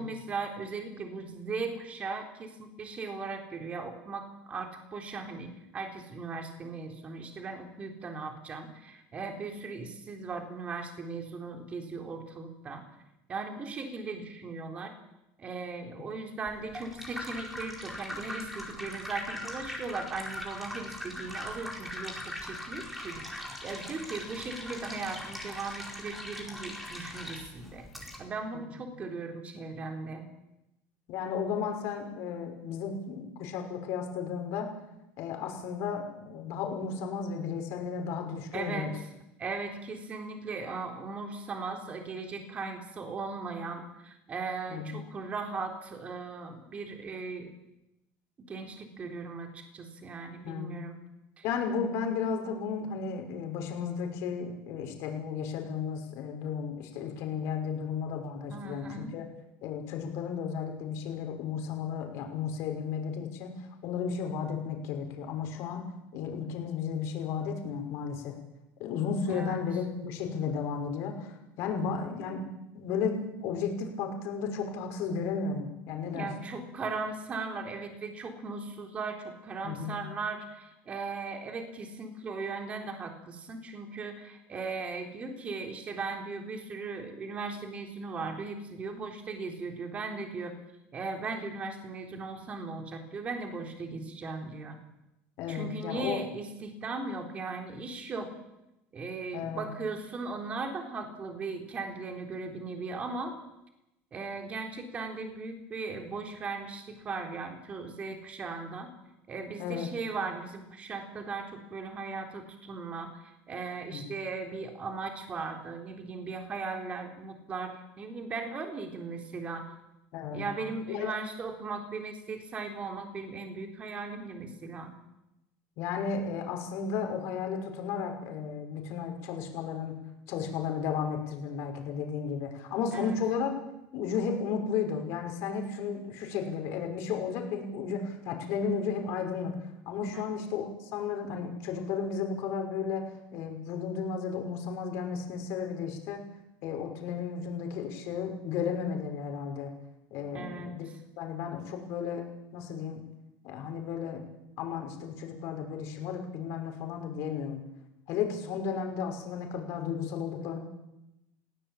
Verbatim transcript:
Mesela özellikle bu Z kuşağı kesinlikle şey olarak görüyor ya, okumak artık boşa, hani herkes üniversite mezunu, işte ben okuyup da ne yapacağım? Ee, bir sürü işsiz var, üniversite mezunu geziyor ortalıkta. Yani bu şekilde düşünüyorlar. Ee, o yüzden de çünkü seçenekleri çok. Hani her istediklerine zaten ulaşıyorlar. Anne baba her istediğini alıyor çünkü yokluk çekiyor ki. Ya diyor ki bu şekilde de hayatımı devam ettirebilirim diye düşüncesinde. Ben bunu çok görüyorum çevremde. Yani o zaman sen e, bizim kuşakla kıyasladığında e, aslında daha umursamaz ve bireyselliğine daha düşkün Evet, oluyorsun. evet kesinlikle a, umursamaz, e, gelecek kaygısı olmayan, e, Hı hı. çok rahat e, bir e, gençlik görüyorum açıkçası, yani Hı. bilmiyorum. Yani bu ben biraz da bunun hani e, başımızdaki e, işte bu yaşadığımız e, durum, işte ülkenin geldiği durumla da Hı bağdaştırıyorum. hı. Çünkü e, çocukların da özellikle bir şeyleri umursamalı, yani umursayabilmeleri için onlara bir şey vaat etmek gerekiyor. Ama şu an e, ülkemiz bize bir şey vaat etmiyor maalesef. E, uzun süreden beri Evet. bu şekilde devam ediyor. Yani ba- yani böyle objektif baktığımda çok da haksız göremiyorum. Yani ne Yani dersin? çok karamsarlar, evet, ve çok mutsuzlar, çok Hı hı. karamsarlar. Ee, evet kesinlikle o yönden de haklısın. Çünkü e, diyor ki işte ben diyor bir sürü üniversite mezunu var diyor. Hepsi diyor boşta geziyor diyor. Ben de diyor e, ben de üniversite mezunu olsam ne olacak diyor. Ben de boşta gezeceğim diyor. Evet. Çünkü Yani niye, o istihdam yok, yani iş yok. Ee, evet. bakıyorsun onlar da haklı bir kendilerine göre bir nevi ama e, gerçekten de büyük bir boş vermişlik var yani şu Z kuşağında. E, bizde Evet. şey var, bizim kuşakta daha çok böyle hayata tutunma, e, Hı hı. işte bir amaç vardı, ne bileyim bir hayaller, umutlar, ne bileyim ben öyleydim mesela. Evet. Ya benim Evet. üniversite okumak, bir meslek sahibi olmak benim en büyük hayalimdi mesela. Yani e, aslında o hayale tutunarak e, bütün o çalışmaların çalışmalarını devam ettirdim belki de dediğin gibi. Ama sonuç Evet, olarak ucu hep umutluydu. Yani sen hep şunu şu şekilde bir evet bir şey olacak ve hep ucu, yani tünelin ucu hep aydınlık. Ama şu an işte o insanların hani çocukların bize bu kadar böyle e, vurdum duymaz ya da umursamaz gelmesinin sebebi de işte e, o tünelin ucundaki ışığı görememeleri herhalde. E, evet, hani ben çok böyle nasıl diyeyim e, hani böyle aman işte bu çocuklar da böyle şımarık bilmem ne falan da diyemiyorum. Hele ki son dönemde aslında ne kadar duygusal olduklarını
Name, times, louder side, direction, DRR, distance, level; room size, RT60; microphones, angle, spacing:
voice 1, 0.0-4.2 4.5-12.8 13.3-14.9 15.4-27.8 28.2-30.2 38.5-39.1 39.4-47.5 48.5-49.5 49.7-51.0 51.4-51.5 58.5-59.1 69.3-69.6 76.1-90.5 90.9-94.8 95.5-98.3 98.9-103.4 104.1-108.9 109.3-119.6 120.3-124.9 132.9-133.2 140.1-140.3 150.3-150.7, right 4 dB, 25° right, 4 dB, 3.8 m, -38 dB
sound 1, 16.5-28.2, left 1 dB, ahead, 4.9 m, -41 dB
voice 2, 31.1-34.7 35.2-38.9 44.7-45.0 50.4-50.7 51.4-59.2 59.6-65.8 66.1-68.3 68.8-72.4 72.7-76.5 79.6-79.9 95.4-96.2 99.3-99.6 109.6-109.9 113.9-114.0 120.1-120.5 120.9-121.1 125.8-129.9 130.3-133.5 133.9-139.6 139.9-143.0 143.3-146.2 146.6-149.7 150.1-150.9 151.2-152.2 152.5-153.0 153.4-154.2 154.6-157.6 158.1-160.6, left 6 dB, 55° left, 4 dB, 5.8 m, -34 dB
29.0 x 17.0 x 8.6 m, 0.92 s
cardioid pair, 155°, 5 cm